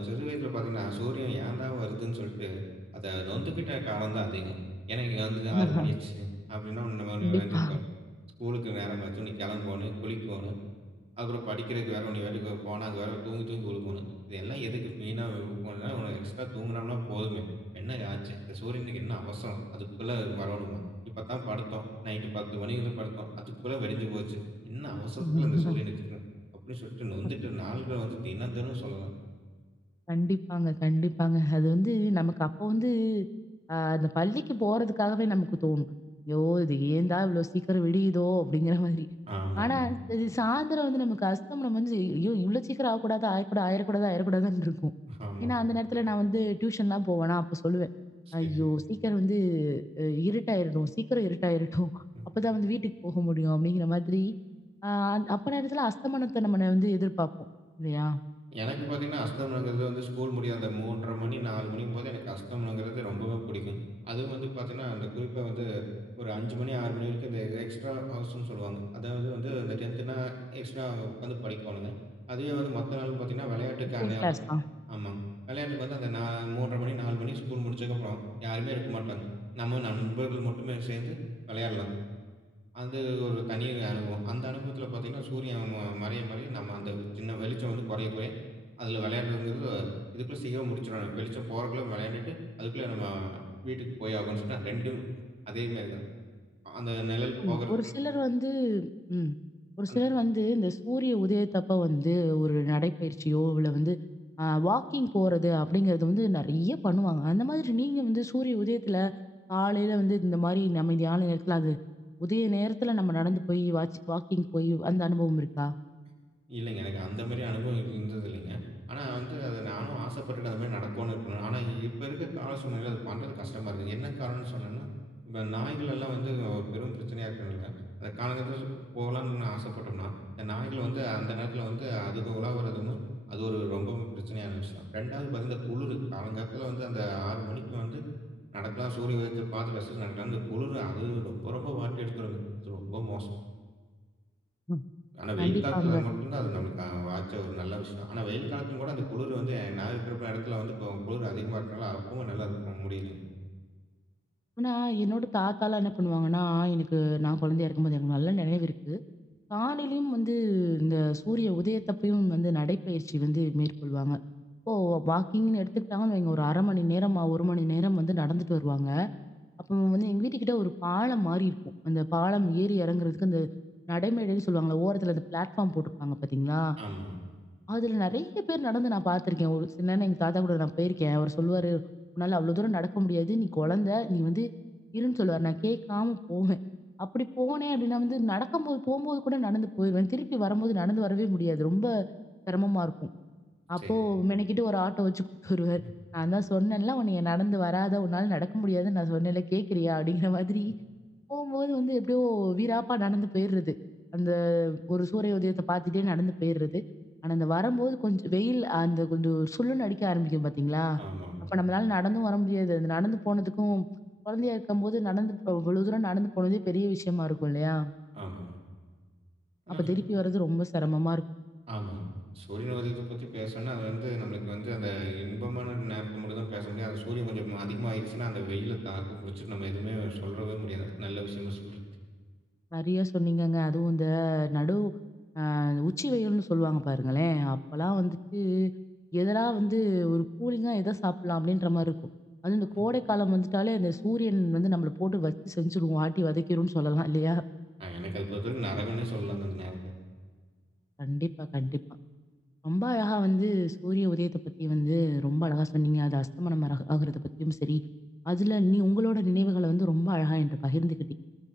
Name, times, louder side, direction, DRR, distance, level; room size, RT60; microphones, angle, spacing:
voice 1, 0.0-2.6 2.9-4.6 4.9-7.8 8.4-10.6 11.2-14.0 14.3-17.4 17.7-20.8 21.2-24.4 24.6-26.2 26.7-29.1 39.3-39.8 45.2-45.5 48.4-48.6 52.1-52.2 58.5-63.8 64.0-65.9 66.2-71.9 72.3-74.3 74.9-75.2 75.5-79.2 79.5-81.2 81.5-81.9 82.7-88.3 88.8-95.0 95.5-96.0 96.6-97.7 99.9-100.0 116.5-118.6 118.9-124.9 125.3-127.7 128.0-128.7 128.9-130.1 130.4-133.0 133.3-138.0 138.5-143.3 145.1-153.2 176.8-177.2 193.8-193.9 211.0-211.5 218.1-218.6 219.7-219.9 221.7-231.8 242.7-242.9 247.8-249.8, right 1 dB, 30° right, 1 dB, 3.7 m, -34 dB
voice 2, 5.5-5.9 7.2-7.8 25.2-25.8 30.1-33.3 33.7-35.9 36.3-39.1 39.6-44.9 45.4-47.9 48.3-52.0 52.4-54.3 54.8-57.3 57.8-58.2 74.0-74.6 97.4-99.4 99.8-104.0 104.4-109.1 109.5-111.8 112.2-115.7 144.7-144.8 145.4-146.0 154.6-159.0 159.5-164.2 164.7-169.1 169.7-171.5 171.8-173.5 173.9-176.8 177.7-181.8 182.2-184.5 184.9-186.6 187.0-192.1 192.5-192.9 193.7-195.8 196.1-200.7 201.3-203.8 204.1-206.8 207.2-211.0 211.5-213.9 214.3-217.9 219.8-221.2 232.7-234.9 235.4-238.7 239.1-242.0 242.4-247.4 251.0-251.8 252.6-257.8 258.3-261.1, left 1 dB, 15° left, 14 dB, 0.7 m, -28 dB
22.5 x 20.0 x 7.1 m, 1.4 s
head